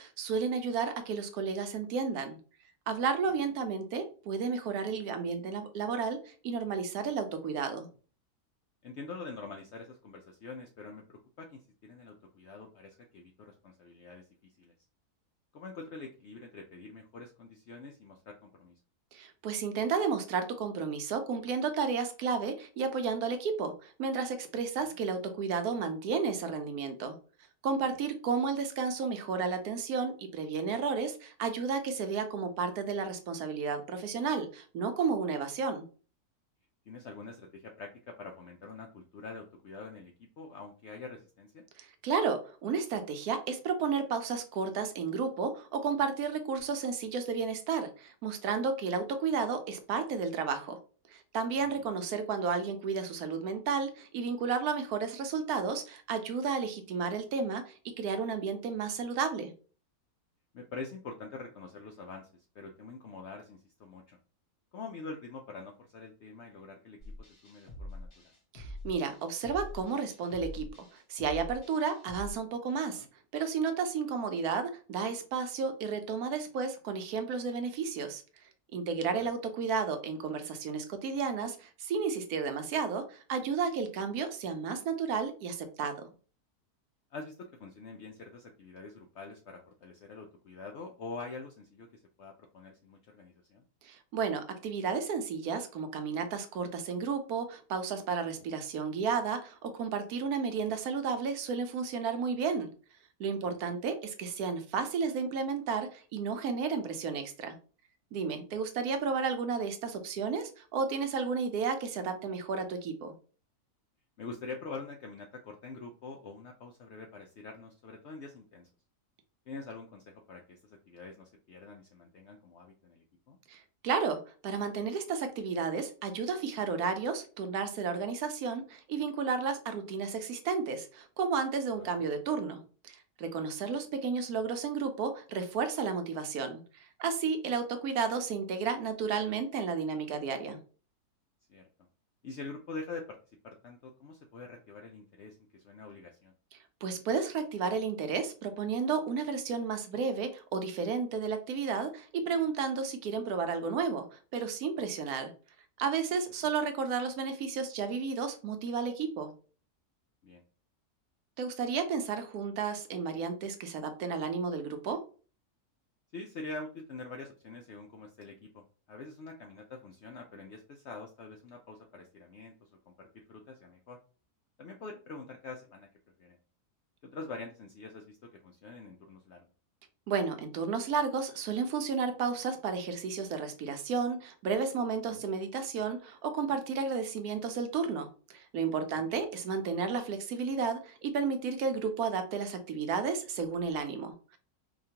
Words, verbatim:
Suelen ayudar a que los colegas se entiendan. Hablarlo abiertamente puede mejorar el ambiente lab- laboral y normalizar el autocuidado. Entiendo lo de normalizar esas conversaciones, pero me preocupa que insistir en el autocuidado parezca que evito responsabilidades difíciles. ¿Cómo encuentro el equilibrio entre pedir mejores condiciones y mostrar compromiso? Pues intenta demostrar tu compromiso cumpliendo tareas clave y apoyando al equipo, mientras expresas que el autocuidado mantiene ese rendimiento. Ujú. Compartir cómo el descanso mejora la atención y previene errores ayuda a que se vea como parte de la responsabilidad profesional, no como una evasión. ¿Tienes alguna estrategia práctica para fomentar una cultura de autocuidado en el equipo, aunque haya resistencia? Claro, una estrategia es proponer pausas cortas en grupo o compartir recursos sencillos de bienestar, mostrando que el autocuidado es parte del trabajo. También Mm, reconocer cuando alguien cuida su salud mental y vincularlo a mejores resultados ayuda a legitimar el tema y crear un ambiente más saludable. Me parece importante reconocer los avances, pero temo incomodar si insisto mucho. ¿Cómo mido el ritmo para no forzar el tema y lograr que el equipo se sume de forma natural? Mira, observa cómo responde el equipo. Si hay apertura, avanza un poco más, pero si notas incomodidad, da espacio y retoma después con ejemplos de beneficios. Integrar el Ya. autocuidado en conversaciones cotidianas, sin insistir demasiado, ayuda a que el cambio sea más natural y aceptado. ¿Has visto que funcionen bien ciertas actividades grupales para fortalecer el autocuidado o hay algo sencillo que se pueda proponer sin mucha organización? Bueno, actividades sencillas como caminatas cortas en grupo, pausas para respiración guiada o compartir una merienda saludable suelen funcionar muy bien. Lo importante es que sean fáciles de implementar y no generen presión extra. Dime, ¿te gustaría probar alguna de estas opciones o tienes alguna idea que se adapte mejor a tu equipo? Me gustaría probar una caminata corta en grupo o una pausa breve para estirarnos, sobre todo en días intensos. ¿Tienes algún consejo para que estas actividades no se pierdan y se mantengan como hábito en el equipo? Claro, para mantener estas actividades ayuda a fijar horarios, turnarse la organización y vincularlas a rutinas existentes, como antes de un cambio de turno. Reconocer los pequeños logros en grupo refuerza la motivación. Así, el autocuidado se integra naturalmente en la dinámica diaria. Cierto. Y si el grupo deja de participar tanto, ¿cómo se puede reactivar el interés sin que suene a obligación? Pues puedes reactivar el interés proponiendo una versión más breve o diferente de la actividad y preguntando si quieren probar algo nuevo, pero sin presionar. A veces Ujú. solo recordar los beneficios ya vividos motiva al equipo. Bien. ¿Te gustaría pensar juntas en variantes que se adapten al ánimo del grupo? Sí, sería útil tener varias opciones según cómo esté el equipo. A veces una caminata funciona, pero en días pesados tal vez una pausa para estiramientos o compartir frutas sea mejor. También podría preguntar cada semana qué prefieren. ¿Qué otras variantes sencillas has visto que funcionen en turnos largos? Bueno, en turnos largos suelen funcionar pausas para ejercicios de respiración, breves momentos de meditación o compartir agradecimientos del turno. Lo importante es mantener la flexibilidad y permitir que el grupo adapte las actividades según el ánimo.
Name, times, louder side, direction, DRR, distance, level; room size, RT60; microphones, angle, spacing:
voice 1, 0.0-2.4 2.9-7.9 19.1-27.2 27.6-35.9 41.8-50.8 51.1-59.5 68.5-73.1 73.3-78.2 78.7-86.1 93.8-102.7 103.2-107.6 108.1-113.1 123.5-140.6 146.8-155.3 155.8-159.3 161.4-165.0 180.1-194.4, right 5 dB, 75° right, 8 dB, 1.1 m, -32 dB
voice 2, 8.8-14.7 15.5-18.7 24.8-25.0 36.9-41.6 51.6-51.8 60.5-64.2 64.7-68.1 72.9-73.1 79.2-79.3 87.1-93.6 103.6-103.7 114.2-118.7 119.5-123.4 131.8-132.0 141.5-141.7 142.2-143.2 143.4-146.3 160.2-160.4 166.1-174.0 174.6-175.9 176.2-176.4 177.0-179.5 185.1-185.2 189.0-189.2, left 3 dB, 70° left, 3 dB, 0.6 m, -45 dB
sound 1, 67.0-72.3, left 1 dB, 50° left, 1.6 m, -45 dB
4.9 x 2.3 x 2.8 m, 0.38 s
omnidirectional pair, 1.6 m